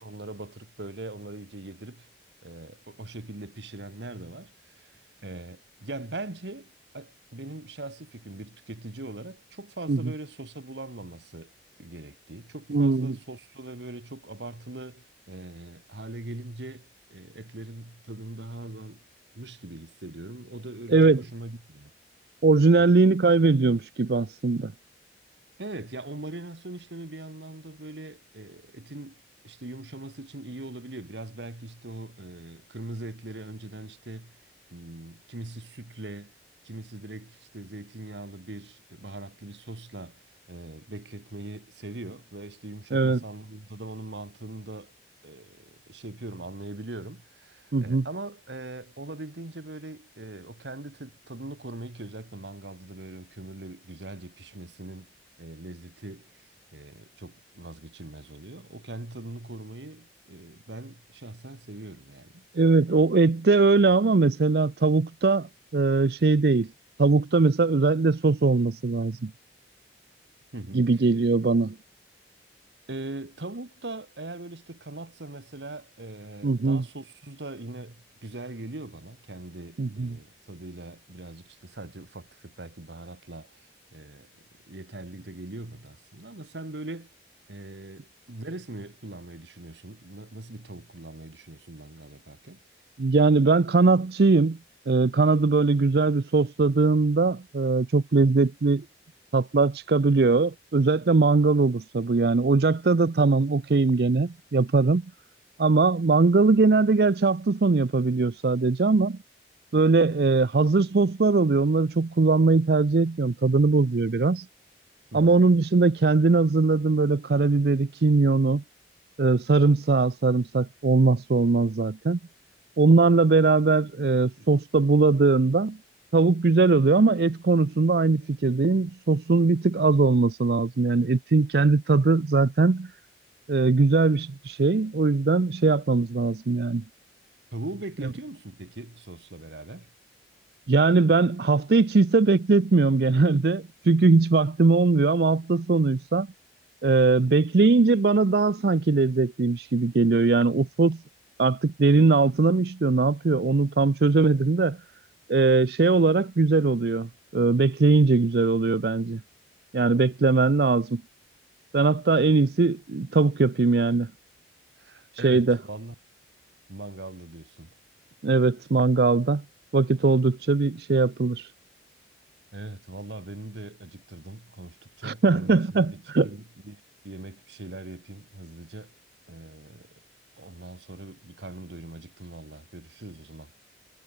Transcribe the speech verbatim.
onlara batırıp böyle onları iyice yedirip e, o, o şekilde pişirenler de var. E, yani bence benim şahsi fikrim bir tüketici olarak çok Hı fazla hı. böyle sosa bulanmaması gerektiği, çok fazla Hımm. soslu ve böyle çok abartılı e, hale gelince e, etlerin tadını daha azalmış gibi hissediyorum. O da öyle çok Evet. hoşuma gitmiyor. Orijinalliğini kaybediyormuş gibi aslında. Evet ya o marinasyon işlemi bir yandan da böyle e, etin işte yumuşaması için iyi olabiliyor. Biraz belki işte o e, kırmızı etleri önceden işte hmm, kimisi sütle, kimisi direkt işte zeytinyağlı bir baharatlı bir sosla e, bekletmeyi seviyor ve işte Evet. yumuşaması anlamında da onun mantığını da e, şey yapıyorum, anlayabiliyorum. Hı E, hı. ama e, olabildiğince böyle e, o kendi te- tadını korumayı ki özellikle mangalda da böyle o kömürle güzelce pişmesinin e, lezzeti e, çok vazgeçilmez oluyor. O kendi tadını korumayı e, ben şahsen seviyorum yani. Evet, o ette öyle ama mesela tavukta e, şey değil. Tavukta mesela özellikle sos olması lazım Hı hı. gibi geliyor bana. Ee, tavuk da eğer böyle işte kanatsa mesela e, Hı daha hı. sossuz da yine güzel geliyor bana. Kendi Hı e, hı. tadıyla birazcık işte sadece ufak tefek belki baharatla e, yeterli de geliyor bana aslında. Ama sen böyle e, neresini kullanmayı düşünüyorsun? Na- nasıl bir tavuk kullanmayı düşünüyorsun mangal yaparken? Yani ben kanatçıyım. E, kanadı böyle güzel bir sosladığında e, çok lezzetli tatlar çıkabiliyor. Özellikle mangal olursa bu yani. Ocakta da tamam okeyim gene yaparım. Ama mangalı genelde gerçi hafta sonu yapabiliyor sadece ama böyle e, hazır soslar oluyor. Onları çok kullanmayı tercih etmiyorum. Tadını bozuyor biraz. Hı Ama hı. onun dışında kendini hazırladığım böyle karabiberi, kimyonu, e, sarımsağı, sarımsak olmazsa olmaz zaten. Onlarla beraber e, sosta buladığında tavuk güzel oluyor ama et konusunda aynı fikirdeyim. Sosun bir tık az olması lazım. Yani etin kendi tadı zaten e, güzel bir şey. O yüzden şey yapmamız lazım yani. Tavuğu Ya- bekletiyor musun peki sosla beraber? Yani ben hafta içi ise bekletmiyorum genelde. Çünkü hiç vaktim olmuyor ama hafta sonuysa e, bekleyince bana daha sanki lezzetliymiş gibi geliyor. Yani o sos artık derinin altına mı işliyor, ne yapıyor? Onu tam çözemedim de e, şey olarak güzel oluyor. E, bekleyince güzel oluyor bence. Yani beklemen lazım. Ben hatta en iyisi tavuk yapayım yani Evet, şeyde. vallahi mangalda diyorsun. Evet, mangalda vakit oldukça bir şey yapılır. Evet, vallahi beni de acıktırdın konuştukça. Ben de şimdi bir çıkayım, bir, bir yemek bir şeyler yapayım hızlıca. Ee, ondan sonra bir karnımı doyurayım. Acıktım vallahi. Görüşürüz o zaman.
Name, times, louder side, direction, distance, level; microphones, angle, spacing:
voice 1, 0.0-2.1 2.4-11.5 11.8-19.0 19.3-21.9 22.8-22.9 25.6-29.1 29.4-34.4 34.7-36.3 36.6-40.2 40.5-44.9 45.2-55.1 55.4-56.3 56.7-62.4 70.5-70.9 72.9-87.1 87.5-92.6 115.1-115.4 124.4-124.5 137.5-139.9 164.8-165.9 166.7-167.7 172.5-178.9 179.3-179.9 180.4-183.5, right 2 dB, 90° right, 1.7 m, -41 dB
voice 2, 12.7-13.1 20.9-21.2 22.4-24.7 42.9-43.2 47.7-48.1 62.5-66.7 67.0-69.3 70.7-71.8 76.4-76.8 79.8-80.2 93.0-94.6 94.9-98.8 99.3-105.0 105.6-109.2 109.7-114.5 115.1-118.6 119.2-122.2 122.8-125.8 126.1-132.9 133.5-136.8 140.7-146.3 146.8-151.0 151.4-154.8 155.3-159.2 159.7-161.0 161.7-164.1 165.2-165.6 168.2-169.4 169.7-171.5 175.0-176.3, right 3 dB, 65° right, 0.5 m, -21 dB
head